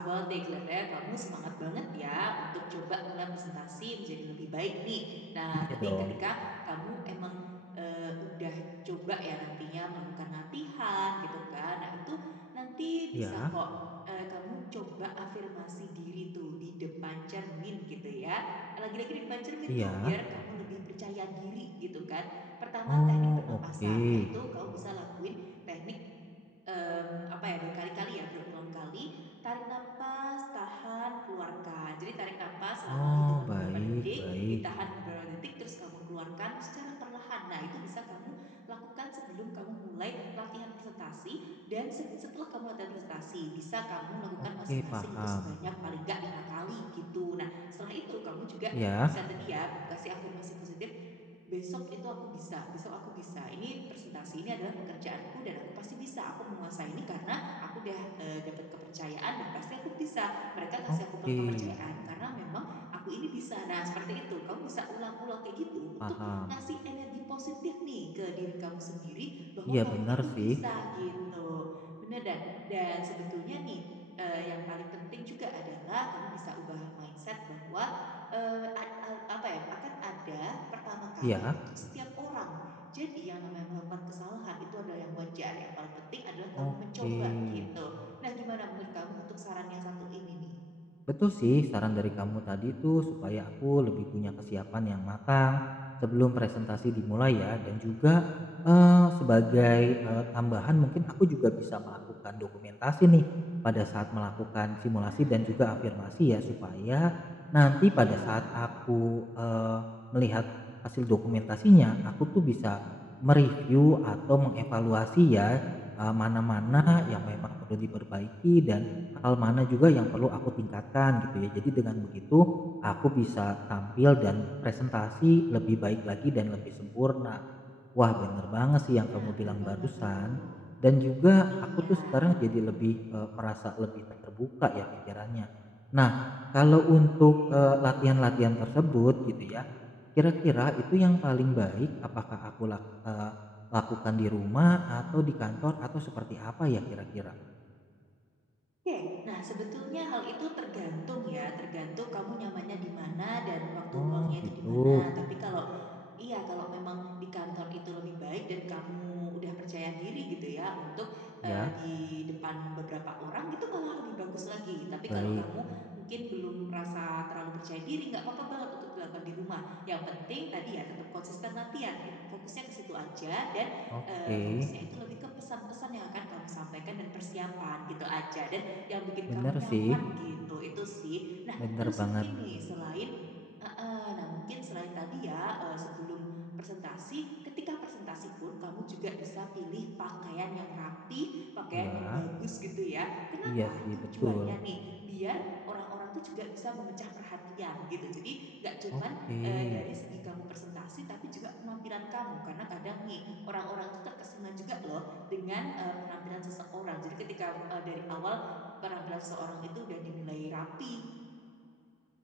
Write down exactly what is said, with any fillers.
World deh kelihatannya kamu semangat banget ya untuk coba mulai presentasi menjadi lebih baik nih. Nah, Iya tapi dong. ketika kamu emang, eee, udah coba ya nantinya melakukan latihan gitu kan, nah itu nanti bisa Iya. kok, eee, kamu coba afirmasi diri tuh di depan cermin gitu ya. Lagi-lagi di depan cermin tuh Iya. biar kamu lebih percaya diri gitu kan. Pertama teknik Oh, pernapasan, nah oke. itu kamu bisa lakuin teknik Mmm, apa ya, berkali-kali ya, berulang kali, tarik napas, tahan, keluarkan. Jadi tarik napas selama Oh, hitungan beberapa baik detik, baik. ditahan beberapa detik, terus kamu keluarkan secara perlahan. Nah, itu bisa kamu lakukan sebelum kamu mulai latihan presentasi dan se setelah kamu latihan presentasi. Bisa kamu lakukan Oke, masing-masing itu paham. sebanyak paling nggak lima kali gitu. Nah, setelah itu kamu juga Iya. bisa tadi ya, kasih afirmasi positif, "Besok itu aku bisa, besok aku bisa. Ini presentasi, ini adalah pekerjaanku dan aku pasti bisa. Aku menguasai ini karena aku udah, eee, dapat kepercayaan dan pasti aku bisa. Mereka kasih aku pe Oke, kepercayaan karena memang aku ini bisa." Nah, seperti itu. Kamu bisa ulang-ulang kayak gitu untuk paham. ngasih energi positif nih ke diri kamu sendiri bahwa Iya kamu benar itu sih. bisa gitu. Bener dan dan sebetulnya nih, eee, yang paling penting juga adalah kamu bisa ubah mindset bahwa Eee, ad al apa ya, akan ada pertama kali Iya. untuk setiap orang. Jadi yang namanya melakukan kesalahan itu adalah yang wajar, yang paling penting adalah kamu Oke. mencoba gitu. Nah gimana menurut kamu untuk saran yang satu ini nih? Betul sih saran dari kamu tadi tuh supaya aku lebih punya kesiapan yang matang sebelum presentasi dimulai ya dan juga eh, sebagai eh, tambahan mungkin aku juga bisa melakukan dokumentasi nih pada saat melakukan simulasi dan juga afirmasi ya supaya nanti pada saat Iya. aku eh, melihat hasil dokumentasinya aku tuh bisa mereview atau mengevaluasi ya eh, mana-mana yang memang perlu diperbaiki dan hal mana juga yang perlu aku tingkatkan gitu ya. Jadi dengan begitu aku bisa tampil dan presentasi lebih baik lagi dan lebih sempurna. Wah bener banget sih yang Nah, kamu bener bilang banget barusan. tuh. Dan juga aku tuh Iya. sekarang jadi lebih eh, merasa lebih terbuka ya pikirannya. Nah kalau untuk eh, latihan-latihan tersebut gitu ya, kira-kira itu yang paling baik apakah aku lak- eh, lakukan di rumah atau di kantor atau seperti apa ya kira-kira? Oke, nah sebetulnya hal itu tergantung ya, tergantung kamu nyamannya di mana dan waktu Oh luangnya itu di gitu. mana. Tapi kalau iya, kalau memang di kantor itu lebih baik dan kamu udah percaya diri gitu ya untuk eh, Ya, di depan beberapa orang itu malah lebih bagus lagi. Tapi kalau baik. kamu mungkin belum merasa terlalu percaya diri, nggak apa-apa banget untuk dilakukan di rumah. Yang penting tadi ya tetap konsisten latihan, it- fokusnya ke situ aja dan Eee, Oke, fokusnya itu lebih ke pesan-pesan yang akan kamu sampaikan dan persiapan gitu aja, dan yang bikin kamu bener sih, nyaman gitu, itu sih. Nah, bener terus banget. mungkin nih selain heeh, nah mungkin selain tadi ya, eee, sebelum presentasi, ketika presentasi pun kamu juga bisa pilih pakaian yang rapi, pakaian yang Iya, bagus gitu ya. iya Kenapa? sih betul. Tujuannya nih, biar orang-orang tuh juga bisa memecah perhatian gitu. Jadi nggak cuman Oke, eee, dari segi kamu presentasi, tapi juga penampilan kamu. Karena kadang nih, orang-orang itu terkesima juga loh dengan, eee, penampilan seseorang. Jadi ketika, eee, dari awal penampilan seseorang itu udah dinilai rapi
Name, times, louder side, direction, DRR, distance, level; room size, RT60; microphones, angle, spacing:
voice 1, 0.0-7.4 7.7-12.3 12.5-13.7 14.1-25.4 25.7-26.0 26.7-34.2 34.5-50.9 51.5-71.7 72.0-72.4 72.7-73.8 74.2-78.0 78.3-81.6 81.9-82.6 82.9-88.0 88.2-90.6 99.7-100.3 104.9-105.6 107.9-108.7 116.5-117.5 129.1-130.7 131.5-132.3 137.2-137.6 148.8-155.1 155.4-183.1 183.6-186.3 186.6-194.8 195.1-199.2 199.4-208.5 208.8-211.1, right 1 dB, 35° right, 1 dB, 3.1 m, -40 dB
voice 2, 13.1-13.5 19.7-20.1 22.9-24.3 32.9-34.6 44.7-45.5 48.7-49.1 60.9-61.0 61.3-61.7 66.0-66.5 69.7-70.6 81.2-81.5 86.6-86.7 87.0-87.7 91.1-95.6 96.0-98.2 98.6-102.0 102.2-103.2 103.6-107.1 107.5-109.8 110.1-110.4 110.8-112.8 113.2-115.6 116.0-118.9 119.2-122.5 122.8-127.4 127.9-129.8 130.0-130.4 130.8-131.5 131.9-133.9 134.2-135.5 135.9-136.1 136.5-139.1 139.4-139.6 140.2-141.9 142.2-142.8 143.0-143.3 143.7-147.3 153.9-154.4 154.6-155.0 161.4-161.7 165.1-165.4 174.3-174.7 179.3-180.0 181.6-182.2 191.8-192.2 193.5-194.0 194.2-194.5 198.9-199.0 199.3-199.8, left 1 dB, 10° left, 6 dB, 0.6 m, -27 dB
25.5 x 19.5 x 9.3 m, 2.4 s
head